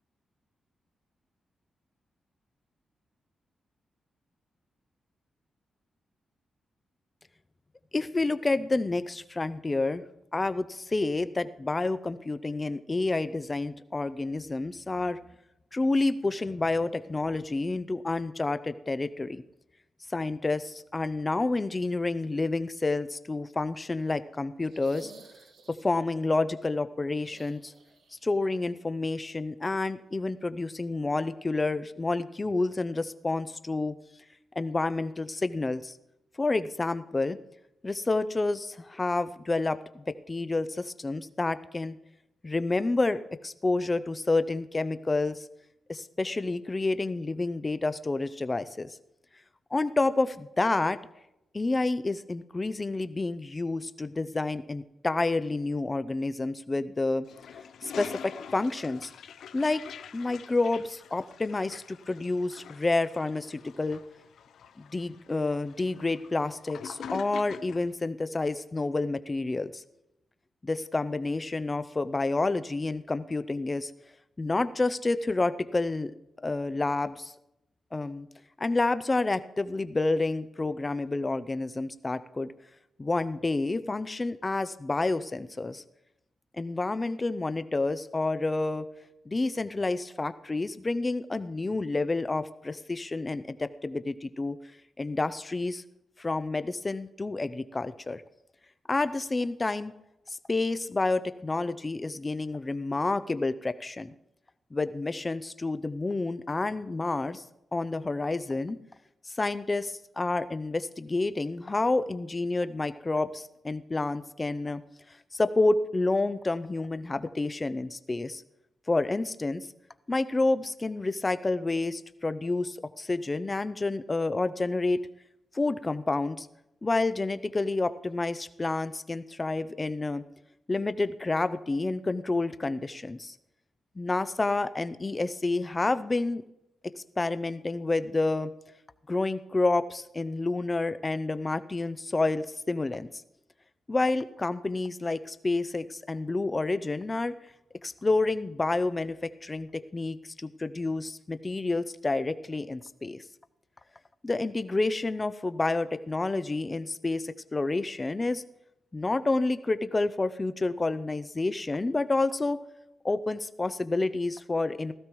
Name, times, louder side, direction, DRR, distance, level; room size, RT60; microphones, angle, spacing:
voice 1, 7.9-10.0 10.3-15.2 15.7-19.4 20.1-25.1 25.7-27.7 28.1-33.9 34.6-35.9 36.4-37.4 37.8-42.0 42.4-45.5 45.9-49.0 49.7-51.0 51.5-57.3 57.8-59.1 59.5-59.8 60.1-64.0 64.8-69.8 70.6-73.9 74.4-76.1 76.4-77.3 77.9-78.3 78.6-82.5 83.0-85.8 86.6-88.9 89.3-94.6 95.0-95.8 96.2-98.2 98.9-99.9 100.3-104.1 104.7-107.4 107.7-108.8 109.3-114.8 115.3-118.4 118.9-119.7 120.1-125.1 125.5-126.5 126.8-130.3 130.7-133.4 134.0-136.4 136.8-138.5 139.1-143.1 143.9-147.3 147.8-153.2 154.2-158.4 158.9-162.6 163.0-164.9, left 3 dB, 20° left, 13 dB, 0.4 m, -29 dB
sound 1, 24.7-26.1 27.2-28.4 28.6-28.7 30.4-30.5, right 4 dB, 75° right, 1.5 m, -52 dB
Toilet flush, 57.3-67.9, left 8 dB, 85° left, 0.5 m, -45 dB
16.5 x 14.5 x 3.0 m, 0.87 s
wide cardioid pair, 165°, 0 cm